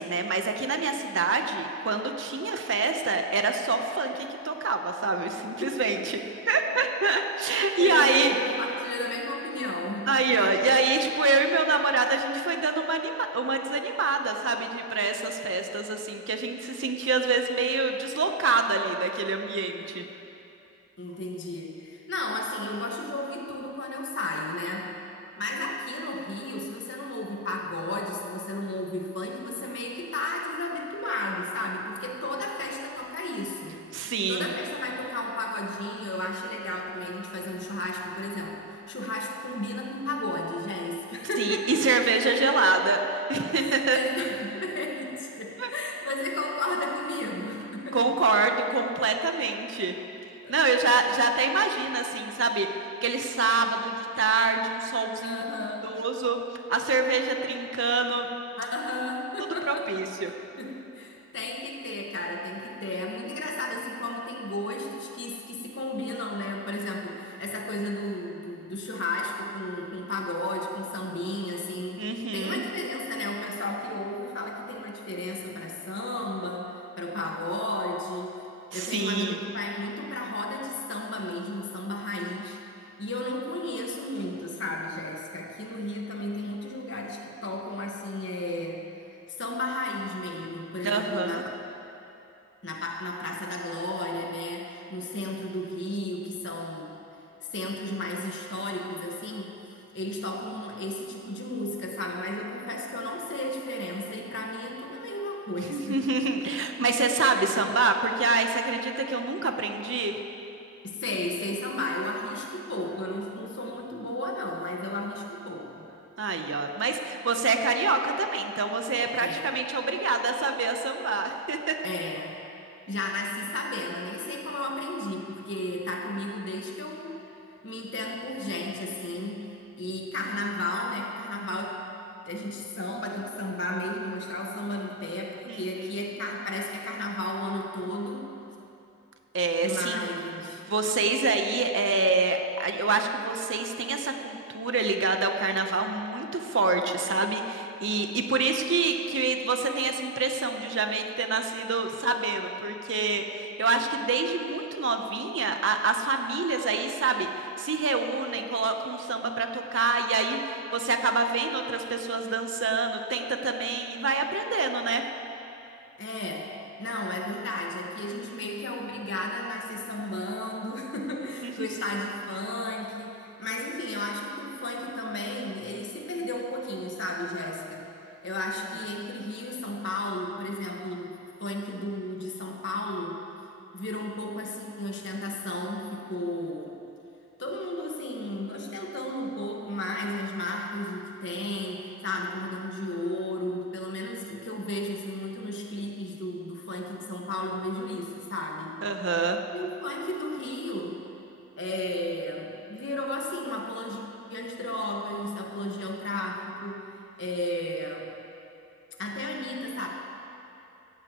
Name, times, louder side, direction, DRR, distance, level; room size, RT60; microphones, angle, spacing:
voice 1, 0.0-6.2 6.5-8.3 10.1-20.0 33.9-34.5 41.4-43.0 43.3-44.0 45.6-45.7 47.9-50.0 50.5-55.4 55.8-56.4 56.7-58.3 59.7-60.3 72.0-72.6 78.7-79.4 90.8-91.4 105.7-110.1 116.2-121.7 135.5-136.1 139.3-140.0 140.7-157.3 157.6-165.0 171.4-171.7 198.8-199.4, right 4 dB, 75° right, 6 dB, 0.9 m, -26 dB
voice 2, 5.4-6.1 7.8-10.1 21.0-24.9 25.4-41.8 42.2-42.4 42.6-42.8 43.5-48.1 50.4-50.5 50.9-51.0 51.6-51.7 55.2-56.0 58.6-59.9 60.6-78.4 78.7-82.6 83.0-88.8 89.4-91.5 92.6-97.0 97.5-99.6 99.9-106.0 107.5-107.6 110.8-115.9 119.2-119.6 121.8-122.4 122.9-127.2 127.6-131.8 132.3-138.3 139.6-140.6 166.0-166.5 166.8-177.9 178.2-183.2 183.7-186.7 187.4-198.8 199.5-201.0 201.6-204.0 204.3-206.8 207.2-208.2 209.0-209.9, left 1 dB, 65° left, 0 dB, 1.6 m, -33 dB
17.0 x 14.5 x 3.1 m, 2.8 s
head